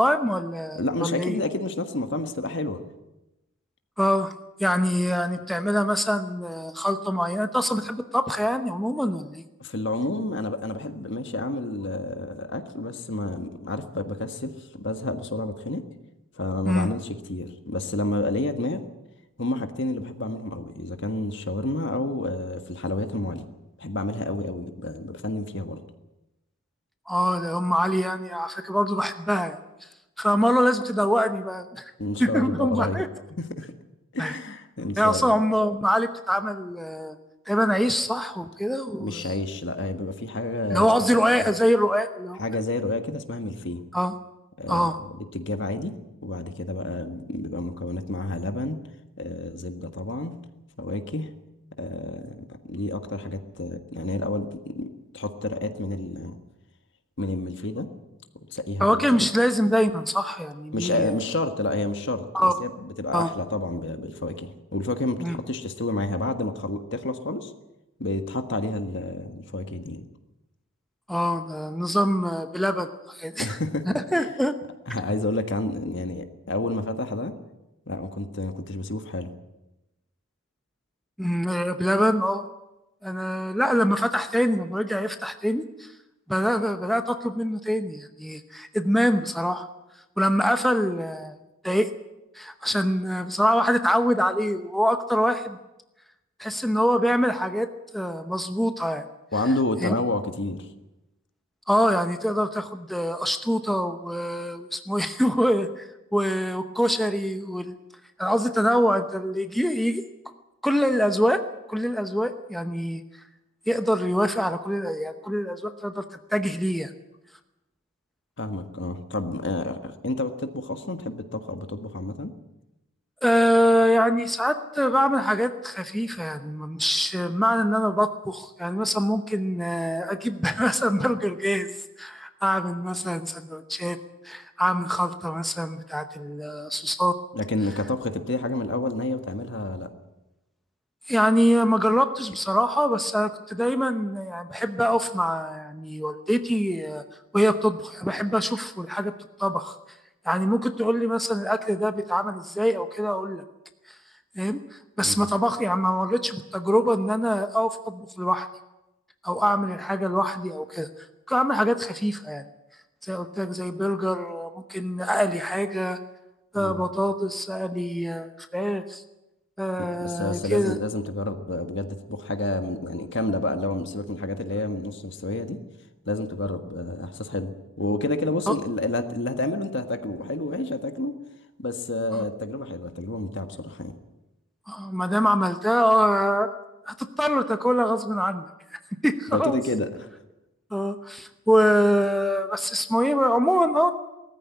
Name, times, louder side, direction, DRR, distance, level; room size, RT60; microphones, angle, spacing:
voice 1, 0.0-1.4 4.0-4.3 4.6-9.4 16.6-17.0 27.1-29.6 30.2-31.9 32.2-33.1 34.2-34.4 35.0-37.2 37.5-39.3 40.7-42.4 43.9-44.1 44.7-45.0 58.8-61.1 62.3-62.5 63.1-63.3 65.2-65.4 71.1-73.6 74.1-74.6 81.2-82.5 83.0-85.9 86.3-89.7 90.2-91.4 91.6-91.9 92.3-95.6 96.4-97.7 97.9-99.0 99.8-99.9 101.7-107.7 108.2-110.0 110.6-111.4 111.7-113.0 113.7-116.0 116.3-116.9 123.2-131.7 132.0-134.0 134.2-137.2 141.1-147.0 147.3-149.1 149.4-149.7 150.2-153.4 154.4-158.5 159.2-160.9 161.3-162.4 163.0-166.0 166.5-169.0 169.6-170.8 178.5-178.6 182.1-182.2 184.7-186.5 186.9-188.5 189.0-189.6 190.7-193.9, equal, ahead, 7 dB, 0.8 m, -24 dB
voice 2, 0.7-2.8 9.6-15.8 16.3-18.8 19.4-23.4 23.8-25.8 32.0-33.0 33.3-33.7 34.1-35.3 39.0-40.9 41.4-41.5 42.4-43.8 44.6-45.9 46.2-48.8 49.2-50.4 50.8-51.3 51.8-56.4 57.2-57.9 58.5-59.3 60.7-62.7 63.0-67.5 68.0-70.1 73.4-73.8 74.1-74.2 74.9-77.3 77.9-79.3 99.3-100.7 118.4-122.3 137.3-139.9 155.0-155.3 166.5-166.9 170.0-175.6 176.0-181.2 181.6-183.9 189.3-190.1, left 2 dB, 55° left, 8 dB, 1.6 m, -29 dB
20.0 x 14.0 x 9.7 m, 0.95 s
head